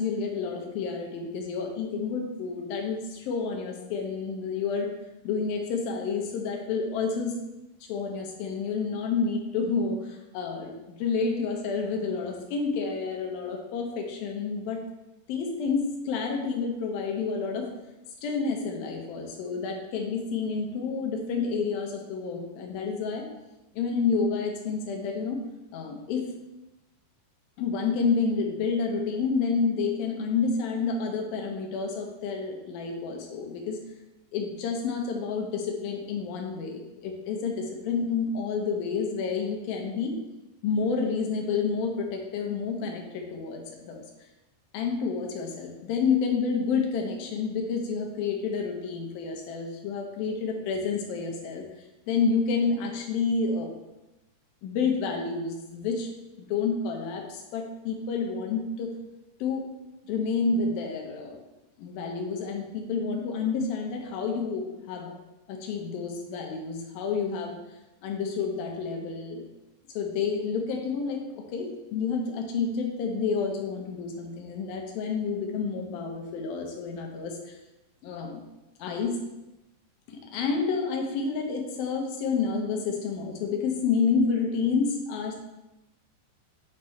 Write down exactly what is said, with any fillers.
you'll get a lot of clarity because you're eating good food that will show on your skin. You are doing exercise, so that will also s- show on your skin. You'll not need to uh, relate yourself with a lot of skincare, a lot of perfection, but these things, clarity will provide you a lot of stillness in life also, that can be seen in two different areas of the work. And that is why even in yoga it's been said that, you know, um, if one can build, build a routine, then they can understand the other parameters of their life also, because it's just not about discipline in one way, it is a discipline in all the ways where you can be more reasonable, more protective, more connected towards others and towards yourself. Then you can build good connection because you have created a routine for yourself, you have created a presence for yourself. Then you can actually uh, build values which don't collapse, but people want to, to remain with their uh, values, and people want to understand that how you have achieved those values, how you have understood that level. So they look at you like, okay, you have achieved it, then they also want to do something, and that's when you become more powerful also in others' um, eyes. And uh, I feel that it serves your nervous system also, because meaningful routines are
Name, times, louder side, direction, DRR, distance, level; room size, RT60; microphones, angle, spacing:
voice 1, 0.0-4.9 5.2-7.4 7.9-14.8 15.3-17.7 18.2-23.3 23.7-25.5 25.7-26.3 27.6-33.8 34.3-40.2 40.6-44.0 44.7-51.6 52.1-53.8 54.6-56.1 56.4-59.0 59.4-59.7 60.0-61.4 61.8-65.1 65.5-67.6 68.0-69.5 69.9-77.6 78.0-78.4 78.8-79.3 80.1-85.3, left 5 dB, 70° left, 1 dB, 2.6 m, -29 dB
10.0 x 5.9 x 3.2 m, 0.96 s
omnidirectional pair, 4.9 m